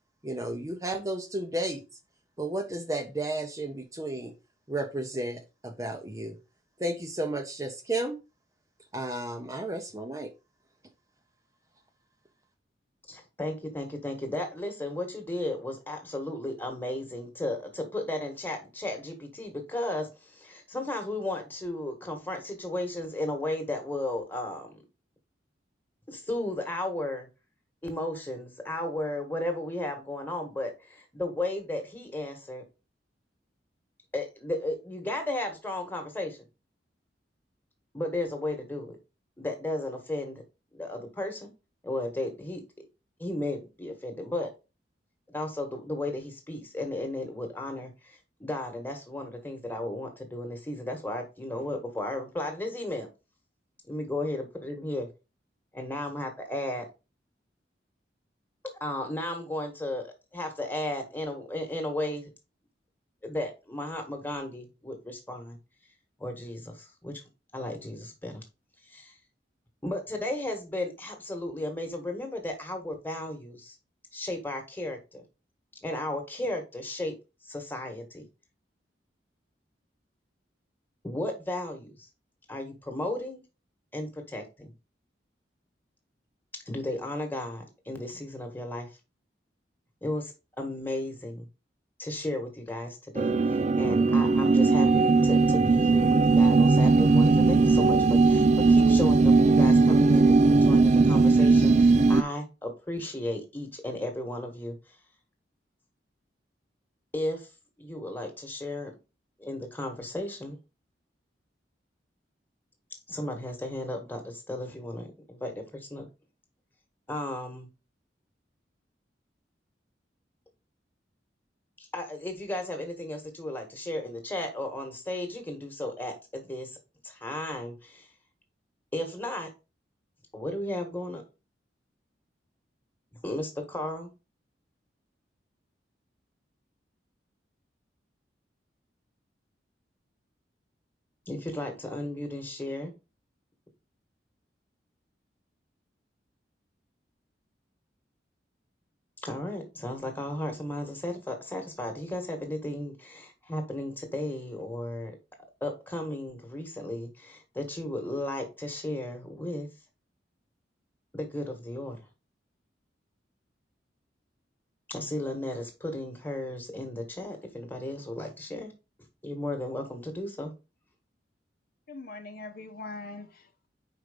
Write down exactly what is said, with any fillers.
You know, you have those two dates, but what does that dash in between represent about you? Thank you so much, Just Kim. Um, I rest my mic. Thank you, thank you, thank you. That listen, what you did was absolutely amazing to to put that in chat chat G P T, because sometimes we want to confront situations in a way that will um soothe our emotions, our whatever we have going on. But the way that he answered, eh, the- eh, you got to have a strong conversation, but there's a way to do it that doesn't offend the other person. Well, if they, he he may be offended, but also the, the way that he speaks, and and it would honor God. And that's one of the things that I would want to do in this season. That's why I, you know what, before I reply to this email, let me go ahead and put it in here. And now I'm gonna have to add. Uh, now I'm going to have to add in a in a way that Mahatma Gandhi would respond, or Jesus, which I like Jesus better. But today has been absolutely amazing. Remember that our values shape our character, and our character shape society. What values are you promoting and protecting? Do they honor God in this season of your life? It was amazing to share with you guys today. And I, I'm just happy to, to be here with you guys on Saturday mornings. And thank you so much for, for keep showing up, you guys coming in and joining the conversation. I appreciate each and every one of you. If you would like to share in the conversation, somebody has their hand up, Doctor Stella, if you want to invite that person up. Um, I, if you guys have anything else that you would like to share in the chat or on the stage, you can do so at this time. If not, what do we have going on? Mister Carl? If you'd like to unmute and share. All right. Sounds like all hearts and minds are satisfied. satisfied. Do you guys have anything happening today or upcoming recently that you would like to share with the good of the order? I see Lynette is putting hers in the chat. If anybody else would like to share, you're more than welcome to do so. Good morning, everyone.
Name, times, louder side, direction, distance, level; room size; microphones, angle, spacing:
voice 1, 0.2-1.8 2.4-4.3 4.7-6.4 6.8-8.2 8.9-10.3, right 1 dB, 20° right, 0.7 m, -33 dB
voice 2, 13.1-24.8 26.1-27.3 27.8-32.6 34.1-36.5 37.9-39.0 39.4-40.4 40.7-41.5 41.8-42.8 43.2-44.5 45.3-53.1 53.9-55.1 55.7-56.9 58.6-62.3 63.2-65.6 66.2-67.2 67.5-68.4 68.8-69.1 69.8-73.8 74.1-75.2 75.8-77.1 77.4-78.3 81.0-82.1 82.5-83.4 83.9-84.7 86.6-88.9 90.0-91.5 92.0-104.7 107.1-107.5 107.8-108.9 109.4-110.6 113.1-116.1 117.1-117.7 121.8-126.7 127.0-128.1 128.9-129.5 130.3-131.2 133.2-134.1 141.3-142.9 149.2-155.2 155.6-159.7 161.1-162.0 164.9-168.7 169.2-170.5, left 1 dB, 10° left, 1.5 m, -34 dB
sound 1, 93.2-102.2, right 3 dB, 40° right, 0.4 m, -19 dB
voice 3, 171.9-173.7, left 3 dB, 55° left, 0.9 m, -42 dB
5.2 x 4.6 x 5.0 m
head